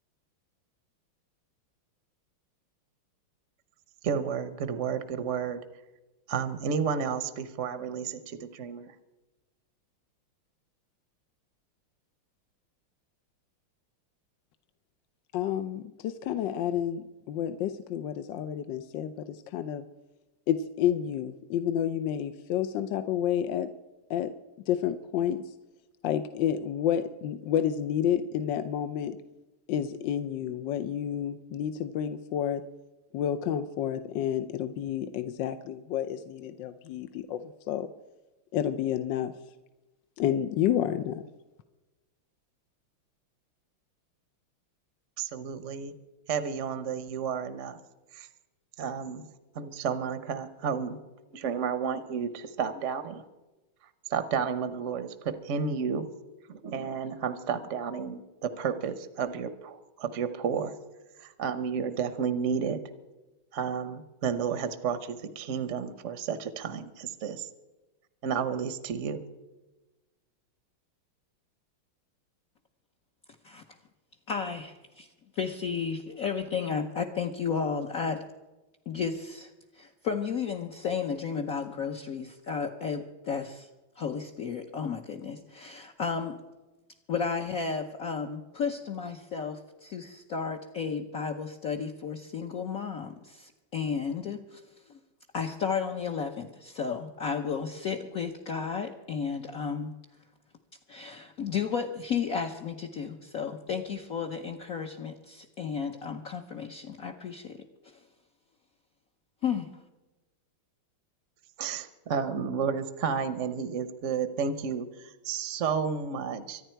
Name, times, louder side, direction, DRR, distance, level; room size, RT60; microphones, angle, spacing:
voice 1, 4.0-5.6 6.3-8.9 45.2-45.9 46.3-47.8 48.1-48.3 48.8-49.2 49.5-51.0 51.3-53.2 54.1-56.1 56.5-60.7 61.2-62.8 63.5-67.5 68.2-69.2 111.6-116.6, right 6 dB, 50° right, 12 dB, 1.0 m, -31 dB
voice 2, 15.3-19.8 20.5-23.7 24.1-24.3 24.7-25.5 26.0-29.2 29.7-32.6 33.1-37.4 37.7-37.9 38.5-39.3 40.2-41.3, left 10 dB, 70° left, 10 dB, 1.2 m, -30 dB
voice 3, 74.3-75.1 75.3-78.2 78.9-83.7 84.0-86.4 87.1-94.6 94.9-95.0 95.3-99.9 100.9-108.0 109.4-109.7, left 6 dB, 50° left, 3 dB, 1.1 m, -33 dB
25.0 x 10.0 x 4.5 m, 1.1 s
omnidirectional pair, 2.3 m